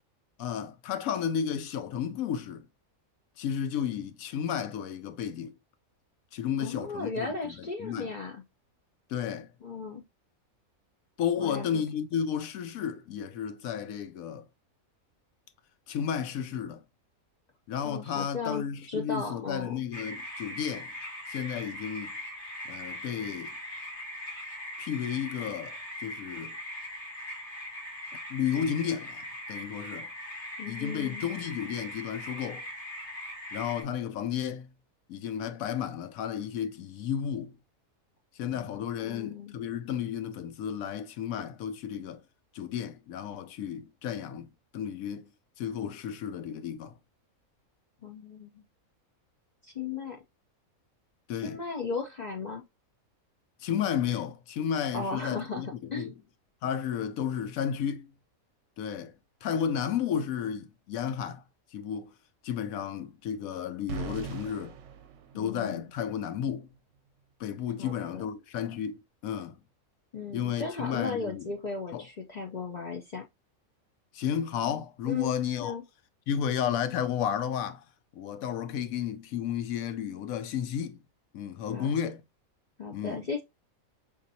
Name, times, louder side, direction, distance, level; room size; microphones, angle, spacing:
voice 1, 0.4-2.7 3.4-5.5 6.3-8.1 9.1-9.5 11.2-14.5 15.9-16.8 17.7-20.9 21.3-22.1 22.7-23.5 24.8-26.6 28.1-30.1 30.6-32.6 33.5-34.7 35.1-37.6 38.4-42.2 42.5-45.3 45.6-47.0 51.3-51.6 53.6-56.1 56.6-58.1 58.8-61.4 61.7-62.1 62.4-64.8 65.4-66.7 67.4-69.6 70.3-71.5 71.9-72.1 74.1-75.7 76.3-77.8 78.1-81.0 81.3-82.2 82.9-83.2, left 8 dB, 75° left, 1.0 m, -33 dB
voice 2, 6.6-8.4 9.6-10.0 11.4-11.8 17.8-19.7 30.6-31.3 39.0-39.6 48.0-48.6 49.6-50.2 51.4-52.6 54.9-55.6 55.9-56.1 65.3-65.8 67.8-68.3 70.1-73.2 75.0-75.3 75.6-75.8 81.7-81.9 82.8-83.4, left 4 dB, 55° left, 0.4 m, -36 dB
sound 1, 19.9-33.8, left 1 dB, 40° left, 1.5 m, -40 dB
sound 2, 63.9-66.0, right 6 dB, 70° right, 0.9 m, -40 dB
5.4 x 2.5 x 2.6 m
omnidirectional pair, 1.5 m